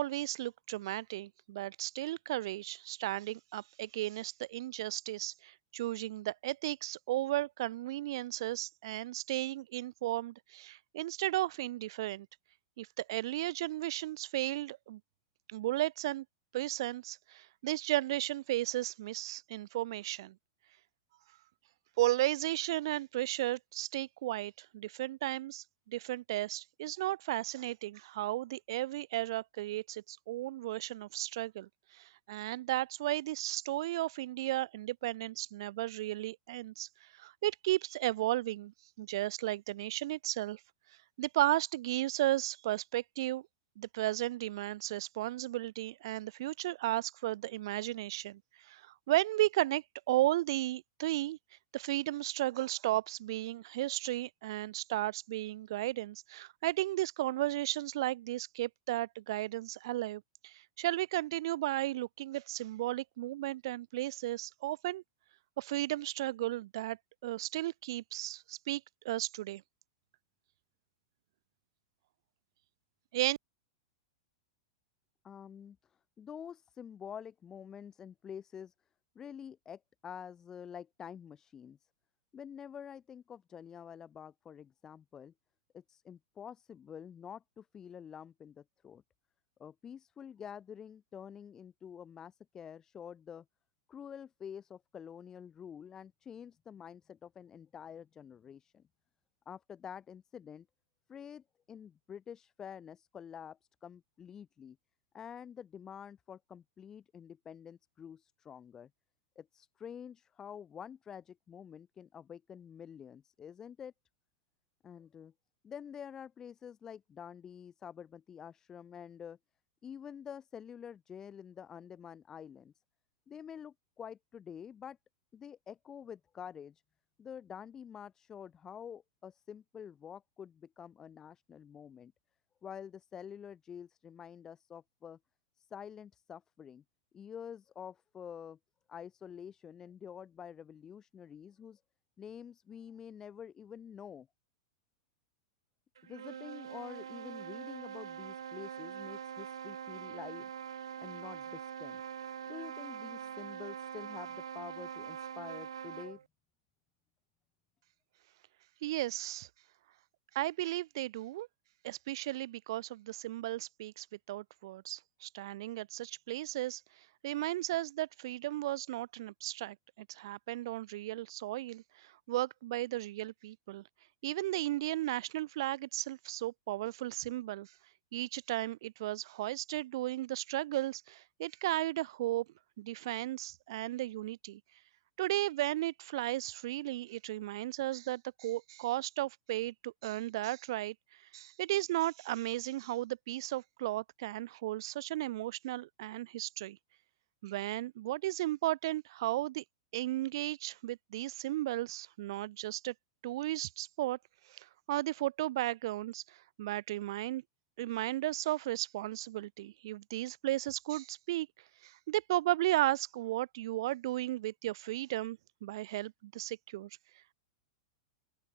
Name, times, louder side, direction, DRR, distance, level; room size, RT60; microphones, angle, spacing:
voice 1, 0.0-12.3 12.8-15.0 15.5-16.2 16.5-20.3 22.0-38.7 39.0-40.6 41.2-43.4 43.8-48.4 48.7-51.4 51.7-65.0 65.6-67.0 67.2-69.6 73.1-73.4 158.8-159.5 160.3-161.5 161.8-166.8 167.2-173.8 174.2-177.7 178.1-182.4 182.8-184.6 185.2-190.9 191.3-196.8 197.4-199.6 199.9-202.9 203.2-204.2 204.5-207.4 207.8-211.5 211.8-216.9, right 15 dB, 65° right, 0.8 m, -34 dB
voice 2, 75.2-75.8 76.2-78.7 79.1-81.8 82.3-85.3 85.7-89.0 89.6-93.4 93.9-98.8 99.5-100.7 101.1-104.8 105.1-108.9 109.4-113.9 114.8-115.3 115.6-119.4 119.8-122.7 123.3-125.0 125.3-126.8 127.2-132.1 132.6-135.2 135.6-136.8 137.1-138.6 138.9-141.8 142.2-144.3 146.0-150.5 151.0-152.0 152.5-156.2, left 8 dB, 20° left, 1.1 m, -48 dB
sound 1, 146.0-156.3, right 8 dB, 90° right, 1.1 m, -43 dB
open air
hypercardioid pair, 125°, 2 cm